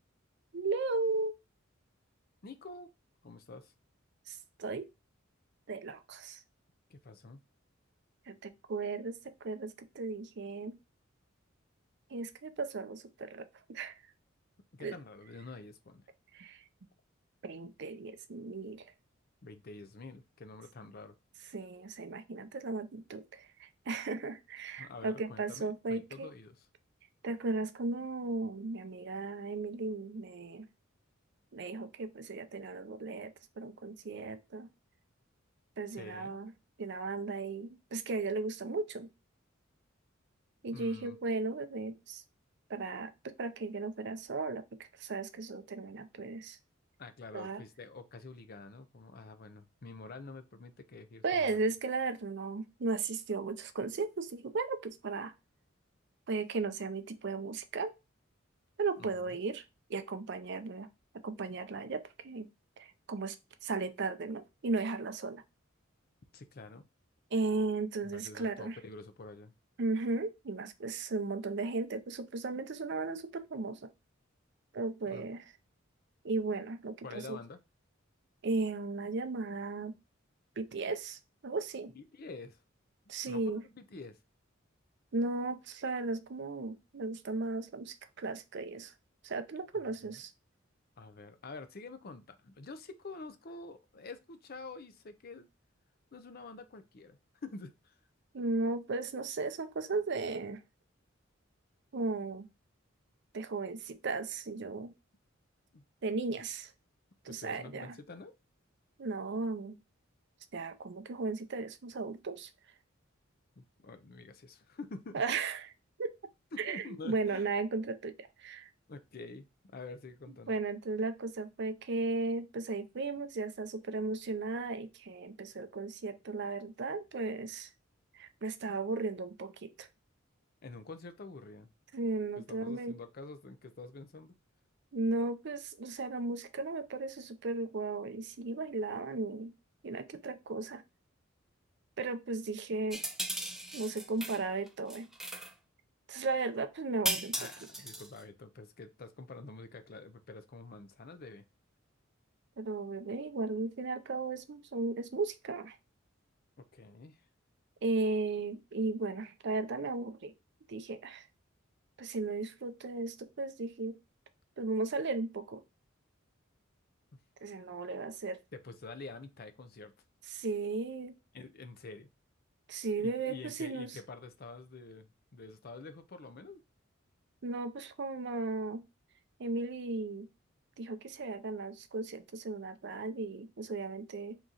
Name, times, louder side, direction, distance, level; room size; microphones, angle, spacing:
voice 1, 0.5-1.3 4.3-4.9 5.7-6.4 8.3-10.8 12.1-14.0 14.8-15.0 16.3-16.6 17.4-18.9 21.5-26.3 27.2-30.6 31.5-34.7 35.8-36.5 36.8-39.1 40.6-42.2 42.7-44.6 45.0-46.6 47.3-47.6 51.2-55.3 56.3-57.9 58.8-59.6 59.9-60.9 61.2-62.5 62.8-63.4 63.6-65.4 67.3-68.8 69.8-73.9 74.7-75.5 76.2-77.4 78.4-80.0 80.6-81.9 83.1-83.6 85.1-88.9 89.2-90.3 98.3-100.6 101.9-102.5 103.3-104.9 106.0-106.7 107.2-108.0 109.0-109.8 110.5-112.5 115.1-115.7 116.0-116.1 116.6-118.7 120.5-127.7 128.1-129.9 131.9-133.0 134.9-139.5 139.8-140.8 142.0-143.0 143.7-145.1 146.1-147.5 152.6-155.8 157.8-160.3 160.7-161.3 162.0-163.9 164.6-165.6 167.4-168.4 170.3-171.2 172.7-174.0 177.4-178.8 179.4-180.3 180.8-184.4, right 3 dB, 60° right, 0.5 m, -36 dB
voice 2, 2.4-2.9 3.2-3.7 6.9-7.4 14.7-16.0 19.4-21.1 24.8-26.7 35.9-36.4 40.7-41.2 47.0-51.6 59.0-59.4 66.3-66.9 68.0-69.5 75.1-75.3 77.0-77.6 81.9-82.6 83.3-84.2 91.0-95.5 96.1-97.9 105.7-105.8 107.3-108.3 113.6-115.5 116.5-117.4 118.9-120.6 130.6-131.7 132.4-134.3 147.4-151.4 156.7-157.2 168.5-169.9 171.3-172.1 173.3-176.6, left 3 dB, 50° left, 0.6 m, -48 dB
sound 1, 142.9-144.4 144.7-145.5 147.0-148.2, right 1 dB, ahead, 0.4 m, -36 dB
3.7 x 3.0 x 3.9 m
head